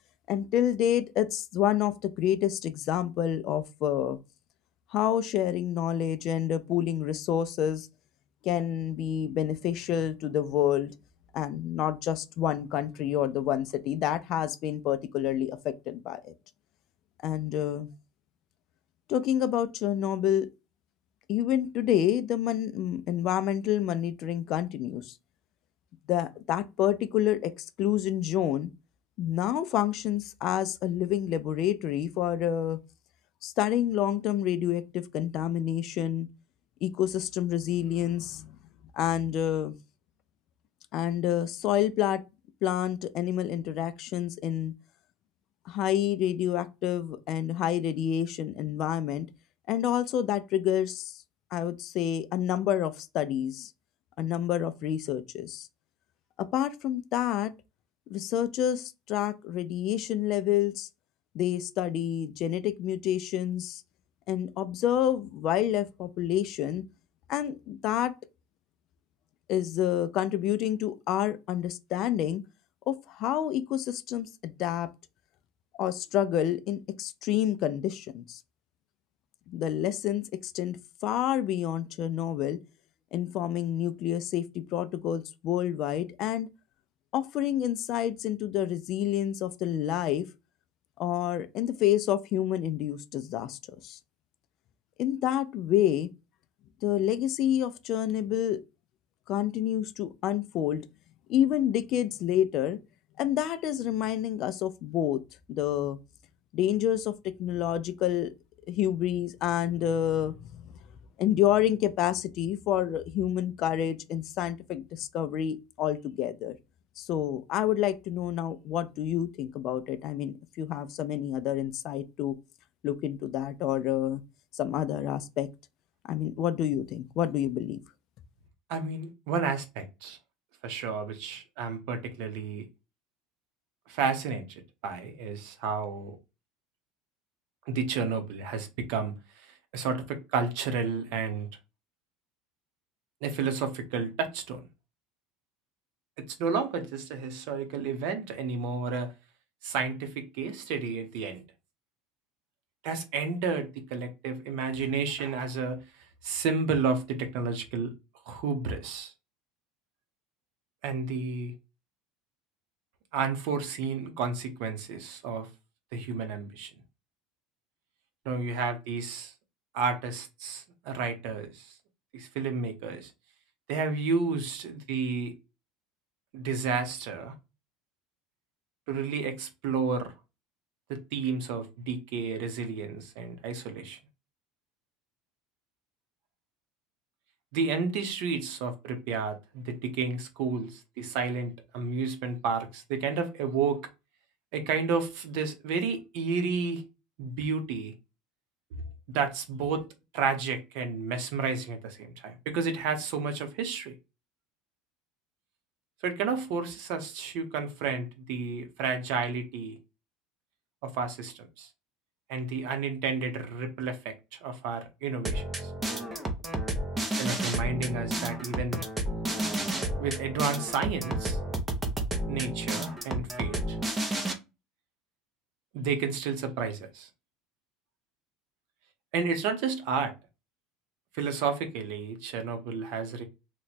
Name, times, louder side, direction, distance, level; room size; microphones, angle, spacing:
voice 1, 0.3-4.2 4.9-7.9 8.4-10.9 11.3-16.3 17.2-17.9 19.1-20.5 21.3-25.1 26.1-28.7 29.2-32.8 33.4-36.3 36.8-38.6 38.9-39.8 40.9-42.2 42.6-44.7 45.7-49.3 49.7-51.2 51.5-53.7 54.2-55.7 56.4-57.5 58.1-60.9 61.3-63.8 64.3-66.8 67.3-68.1 69.5-72.4 72.9-74.9 75.8-78.4 79.5-80.8 81.0-82.6 83.1-86.5 87.1-90.3 91.0-93.6 93.8-94.0 95.0-96.1 96.8-98.6 99.3-100.8 101.3-102.8 103.2-105.2 105.5-106.0 106.5-107.1 107.4-108.3 108.7-110.4 111.2-116.6 117.0-122.4 122.8-124.2 124.5-125.5 126.0-127.8, left 11 dB, 45° left, 0.3 m, -28 dB
voice 2, 128.7-130.2 130.6-132.6 133.9-134.4 134.8-136.2 137.7-139.1 139.7-141.5 143.2-144.6 146.2-149.1 149.6-151.4 152.8-155.8 156.2-157.9 158.3-159.1 160.8-161.5 163.1-165.5 165.9-166.7 168.2-169.3 169.7-171.7 172.1-173.1 173.7-175.3 176.3-177.3 178.9-180.1 180.9-184.0 187.5-193.9 194.5-196.8 197.2-197.9 198.7-198.8 199.1-199.9 200.1-203.9 206.0-209.8 210.8-211.7 212.3-215.7 217.2-218.8 220.0-221.4 222.3-223.8 225.7-227.1 229.1-230.1 231.1-233.2, right 5 dB, 65° right, 0.8 m, -31 dB
sound 1, 215.2-224.3, right 1 dB, 10° right, 0.5 m, -31 dB
3.0 x 2.2 x 4.0 m
cardioid pair, 170°, 0 cm